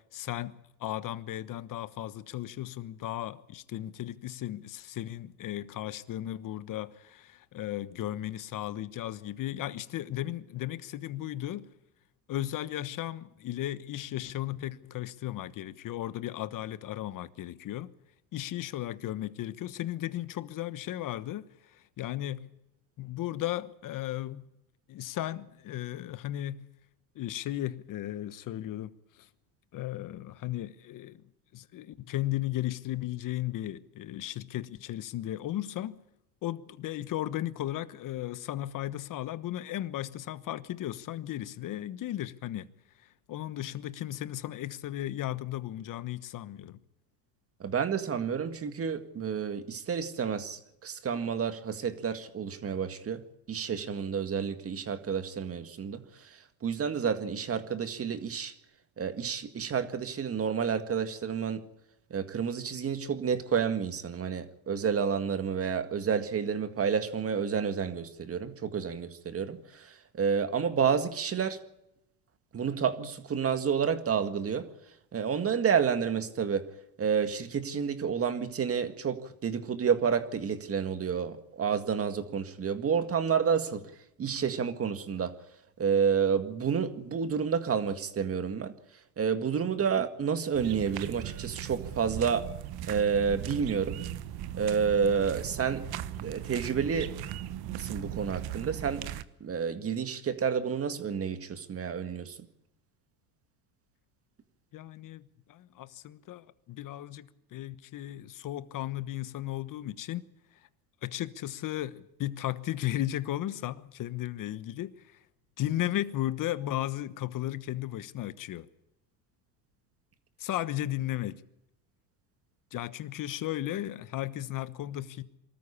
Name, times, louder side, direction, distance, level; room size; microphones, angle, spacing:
voice 1, 0.0-11.7 12.3-17.9 18.3-22.5 23.0-24.5 24.9-26.7 27.1-29.3 29.7-31.2 31.5-36.0 36.4-42.7 43.0-46.8 104.7-110.2 111.0-115.2 115.6-118.7 120.4-121.4 122.7-125.2, left 13 dB, 45° left, 1.2 m, -35 dB
voice 2, 47.6-53.2 53.5-56.0 56.6-58.5 59.0-61.6 62.1-71.6 72.5-74.7 75.1-76.7 77.0-83.9 84.2-85.3 85.8-88.7 89.2-92.4 92.9-94.0 94.5-95.8 96.2-97.1 97.8-99.1 99.4-102.4, right 7 dB, 30° right, 1.9 m, -30 dB
sound 1, 90.5-99.2, right 11 dB, 55° right, 1.2 m, -38 dB
24.0 x 13.5 x 8.6 m
supercardioid pair, 105°, 46 cm